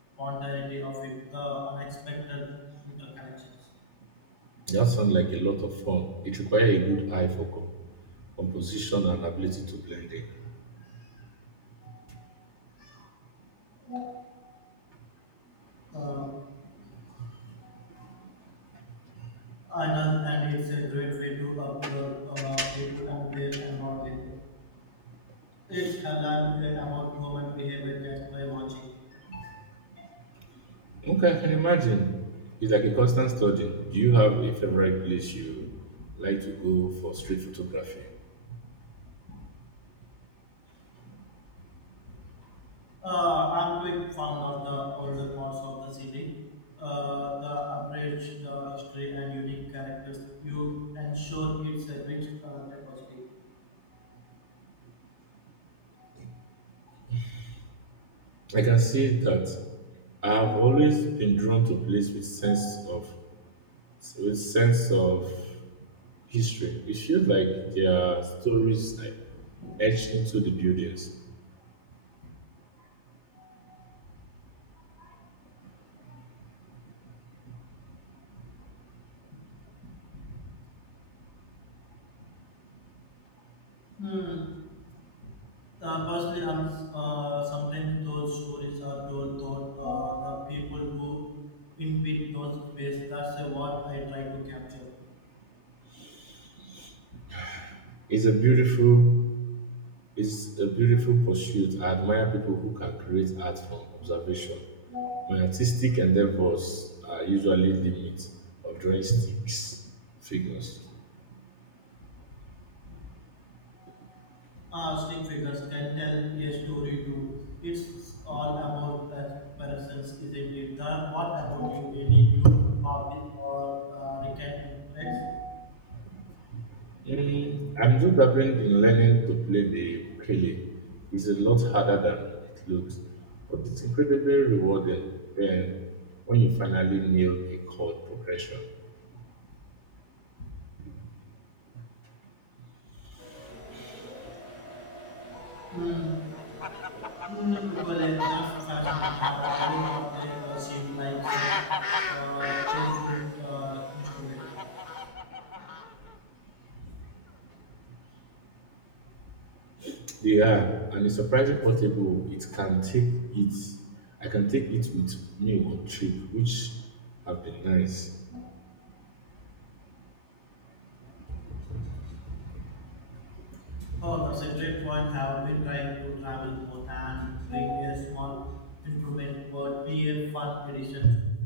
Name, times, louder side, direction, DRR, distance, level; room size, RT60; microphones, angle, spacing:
voice 1, 0.2-2.4 2.8-3.3 11.9-12.0 12.8-13.0 13.9-14.3 15.9-16.3 18.0-18.1 19.7-24.3 25.7-28.9 29.3-29.5 43.0-46.2 46.8-50.7 50.9-52.2 52.4-53.2 60.4-60.8 62.4-62.6 69.6-69.9 73.4-73.5 75.0-75.1 84.0-84.4 85.8-91.2 91.8-92.5 92.8-94.8 104.9-105.3 113.8-113.9 114.7-117.3 117.6-119.3 119.6-122.5 122.8-125.5 145.7-146.1 147.2-151.5 152.1-154.4 168.3-168.5 174.0-178.3 178.8-181.2, left 1 dB, 60° left, -1 dB, 8.1 m, -32 dB
voice 2, 4.7-7.7 8.4-10.2 21.8-21.9 22.6-22.7 25.8-25.9 29.3-29.4 31.0-32.2 32.6-35.7 36.2-38.1 57.1-57.4 58.5-59.5 60.2-63.0 64.0-65.3 66.3-69.1 69.8-71.1 96.0-96.1 96.7-96.9 97.3-97.8 98.1-99.2 100.2-104.6 105.3-108.3 108.6-109.8 110.2-110.7 122.1-122.6 126.5-126.6 127.1-130.6 131.1-132.3 132.7-132.9 133.5-135.0 135.4-135.8 136.3-137.4 137.7-138.6 143.7-144.0 159.8-160.0 160.2-163.7 164.2-166.7 167.3-168.1 181.0-181.1, right 4 dB, 40° right, 6 dB, 1.6 m, -24 dB
sound 1, 143.2-155.1, equal, 85° left, 7.1 m, -45 dB
Fowl, 146.3-153.3 154.1-156.1, left 4 dB, 35° left, 0.8 m, -32 dB
sound 2, 171.2-172.9 173.7-179.1, right 1 dB, 20° right, 4.4 m, -40 dB
23.5 x 22.0 x 6.1 m, 1.1 s
omnidirectional pair, 2.0 m